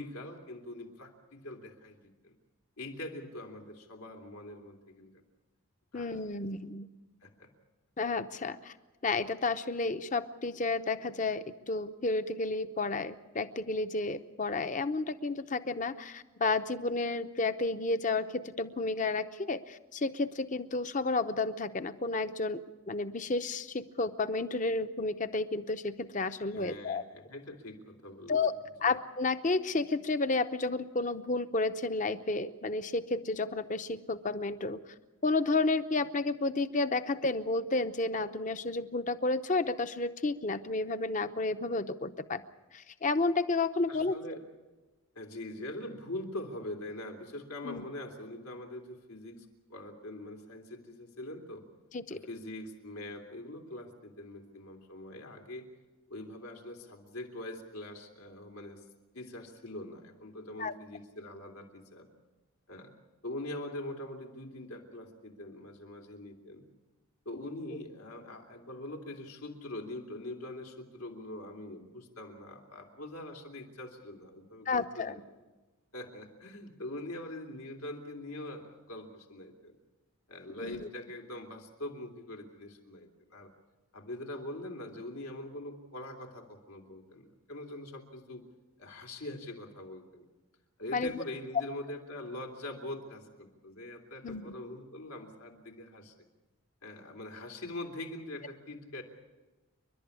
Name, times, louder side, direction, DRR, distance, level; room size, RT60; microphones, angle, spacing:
voice 1, 0.0-2.3 2.8-5.2 5.9-6.1 7.2-7.5 26.5-28.4 28.8-28.9 43.9-44.4 45.1-51.6 52.1-55.7 56.1-58.8 59.1-62.1 62.7-62.9 63.2-66.7 67.2-75.2 75.9-79.8 80.3-83.5 83.9-88.4 88.8-90.3 90.8-96.1 96.8-99.0, left 1 dB, 90° left, 1 dB, 3.2 m, -43 dB
voice 2, 5.9-6.9 8.0-8.7 9.0-27.0 28.3-28.5 28.8-34.8 35.2-42.4 42.7-44.1 47.6-47.8 51.9-52.2 60.6-60.7 74.7-75.1 80.6-80.9 90.9-91.2 94.2-94.5, left 3 dB, 35° left, 11 dB, 0.7 m, -31 dB
29.5 x 12.0 x 8.5 m, 1.2 s
head